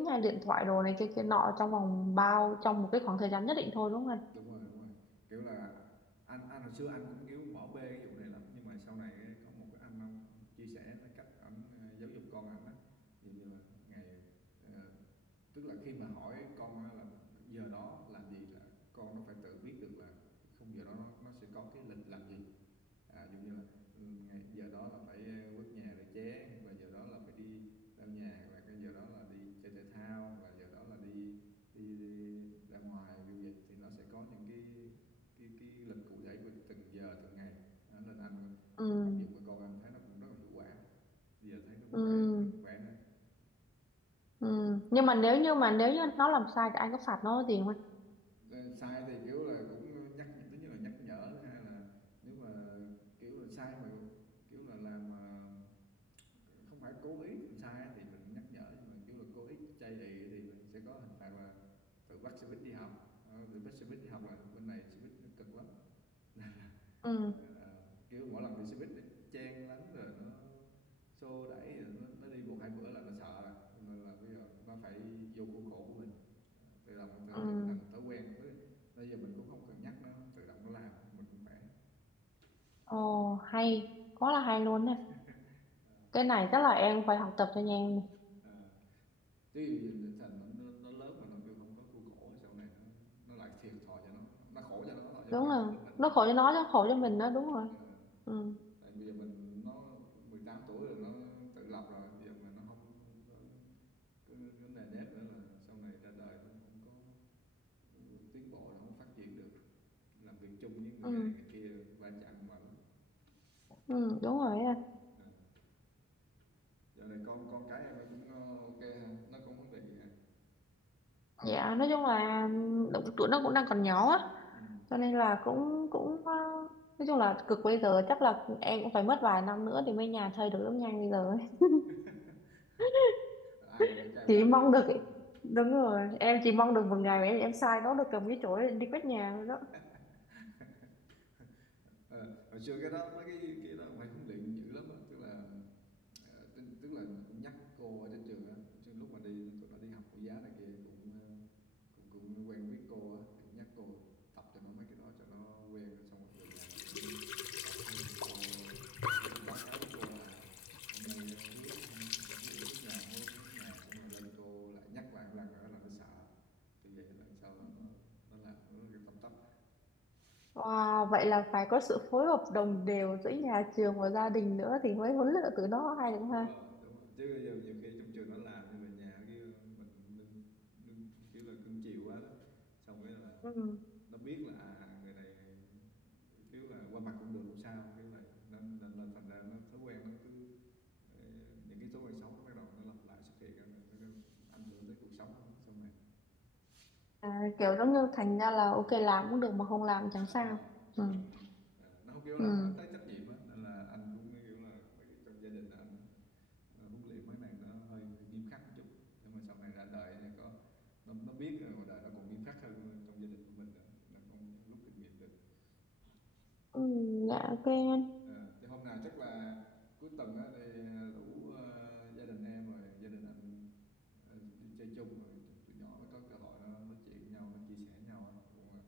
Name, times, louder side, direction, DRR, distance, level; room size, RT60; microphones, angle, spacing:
voice 1, 0.0-4.3 38.8-39.3 41.9-42.6 44.4-47.9 67.0-67.4 77.3-77.8 82.9-83.9 84.2-85.0 86.1-88.1 95.3-97.8 98.3-98.7 111.0-111.3 113.9-114.8 121.4-124.3 124.9-126.7 127.0-131.9 132.8-133.2 133.8-133.9 134.3-135.0 135.4-139.7 170.6-176.5 183.4-183.9 197.2-200.6 201.0-201.2 202.4-202.7 216.7-218.1, left 3 dB, 15° left, 9 dB, 0.4 m, -31 dB
voice 2, 4.3-5.0 5.3-5.9 6.3-12.8 13.2-14.2 14.6-15.0 15.4-20.2 20.5-22.5 23.1-27.7 28.0-31.4 31.7-35.0 35.4-37.6 37.9-38.5 38.9-40.8 41.4-43.0 48.4-51.9 52.2-54.1 54.5-55.7 56.3-61.6 62.1-65.7 66.3-66.8 67.2-70.7 71.2-76.2 76.6-78.6 79.0-81.7 82.4-82.9 85.1-86.1 88.4-89.0 89.5-96.1 97.0-97.1 97.7-98.1 98.8-103.7 104.3-107.2 107.8-109.6 110.1-112.8 113.4-113.7 115.2-115.6 117.0-120.1 124.5-124.9 132.1-133.0 133.6-135.1 139.7-145.7 146.1-151.4 151.9-154.0 154.3-157.2 157.6-160.5 160.9-166.3 166.8-169.5 170.2-170.5 176.3-182.5 182.9-183.6 184.1-190.5 191.0-195.9 196.7-197.0 200.1-201.5 201.8-206.2 206.7-210.6 211.1-215.3 216.0-216.2 218.3-219.7 220.0-223.7 224.1-228.8, right 1 dB, 50° right, 3 dB, 2.0 m, -50 dB
Squeak / Sink (filling or washing) / Trickle dribble, 156.3-164.3, left 8 dB, 90° left, 0.7 m, -44 dB
15.5 x 11.0 x 7.8 m, 1.3 s
head